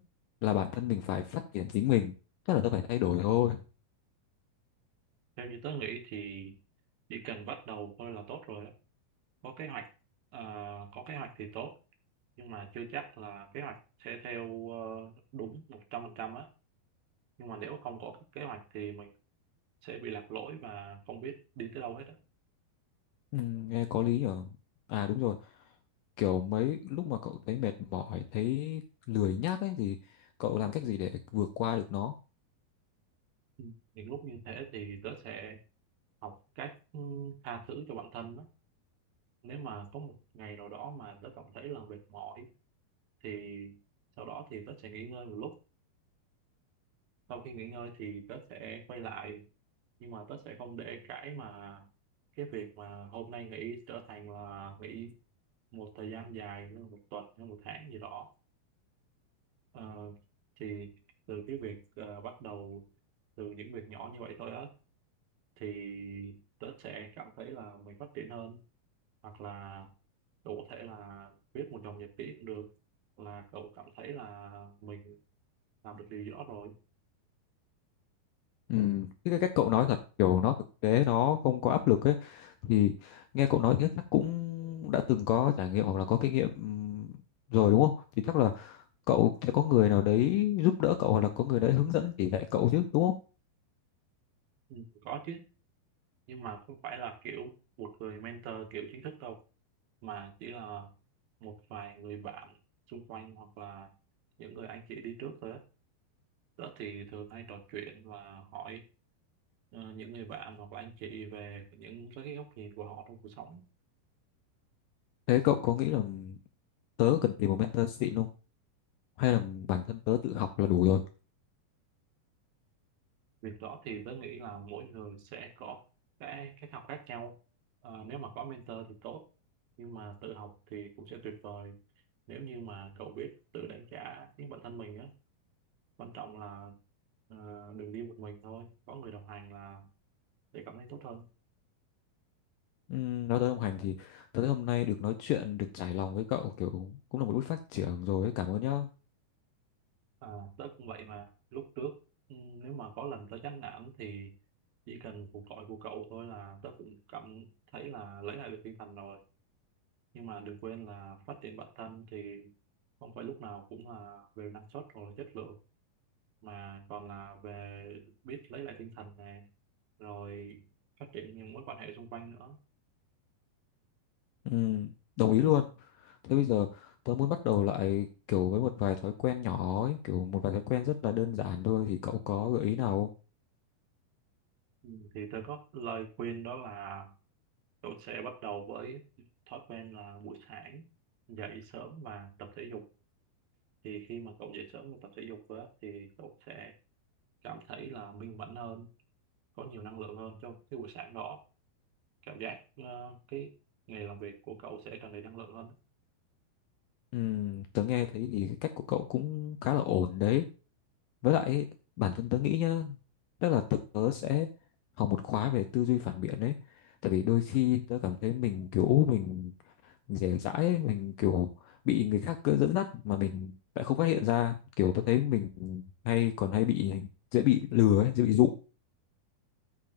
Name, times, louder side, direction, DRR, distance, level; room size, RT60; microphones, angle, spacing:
voice 1, 0.4-2.1 2.5-3.6 23.3-24.5 24.9-25.4 26.2-28.8 29.1-30.0 30.4-32.1 78.7-80.6 80.8-87.1 87.5-87.9 88.2-93.2 115.3-116.4 117.0-118.3 119.2-121.0 142.9-148.9 174.5-174.9 175.2-183.1 207.1-210.5 211.2-211.7 212.0-213.0 213.4-213.6 213.9-214.5 215.0-216.6 217.0-219.5 219.8-228.5, left 13 dB, 80° left, 8 dB, 2.0 m, -29 dB
voice 2, 5.4-6.6 7.1-8.7 9.4-9.9 10.3-11.7 12.4-16.5 17.4-19.1 19.8-22.2 33.6-35.6 36.2-38.5 39.4-42.5 43.2-43.8 44.2-45.5 47.3-49.5 50.0-51.9 52.4-55.1 55.7-58.3 59.7-60.2 60.6-60.9 61.3-62.8 63.4-64.7 65.6-68.6 69.2-69.9 70.4-72.7 73.2-75.2 75.8-76.8 94.7-95.4 96.3-99.4 100.0-100.9 101.4-102.6 102.9-103.9 104.4-105.6 106.6-108.8 109.7-113.6 123.4-125.8 126.2-127.4 127.8-129.2 129.8-131.8 132.3-135.1 136.0-136.8 137.3-139.9 140.5-141.2 150.2-152.0 152.3-154.3 154.9-159.2 160.1-162.5 163.0-165.6 166.4-169.5 170.0-170.7 171.0-172.6 184.8-187.1 187.8-189.0 189.5-190.8 191.3-192.9 193.8-196.7 197.4-198.9 199.6-201.4 202.2-203.5 203.9-205.8, right 8 dB, 75° right, 4 dB, 3.0 m, -43 dB
13.0 x 7.3 x 2.5 m, 0.33 s
omnidirectional pair, 4.3 m